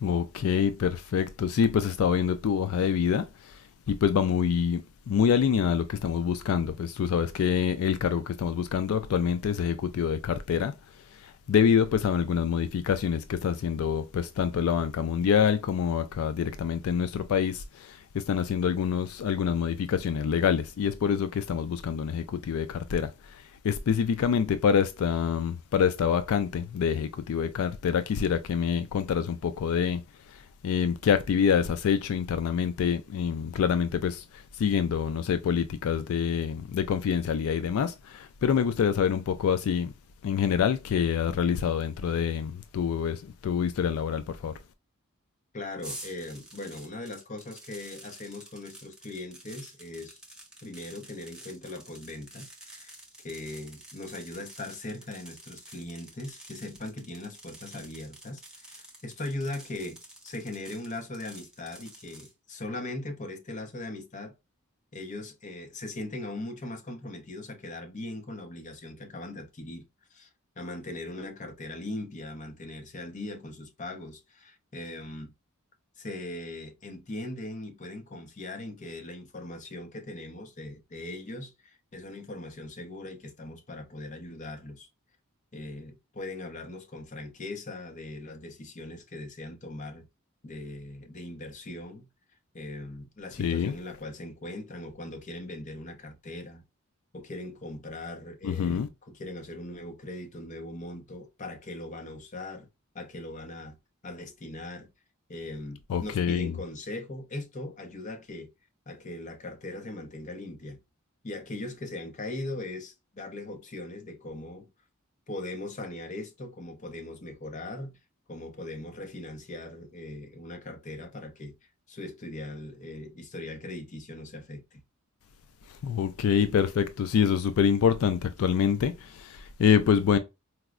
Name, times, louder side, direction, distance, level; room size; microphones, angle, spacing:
voice 1, 0.0-10.7 11.1-39.9 40.2-44.5 93.4-93.7 98.4-98.9 105.9-106.6 125.7-130.2, left 7 dB, 80° left, 0.3 m, -26 dB
voice 2, 45.5-50.2 50.6-52.9 53.2-64.3 64.9-69.8 70.1-70.3 70.6-75.3 76.0-84.9 85.5-90.0 90.4-92.1 92.5-96.6 97.1-102.7 102.9-103.7 104.0-104.9 105.3-108.5 108.9-110.8 111.2-114.7 115.3-117.9 118.3-121.5 121.9-124.8, left 2 dB, 35° left, 0.7 m, -40 dB
sound 1, 45.8-62.3, right 1 dB, 5° right, 0.8 m, -49 dB
4.5 x 2.0 x 2.3 m
head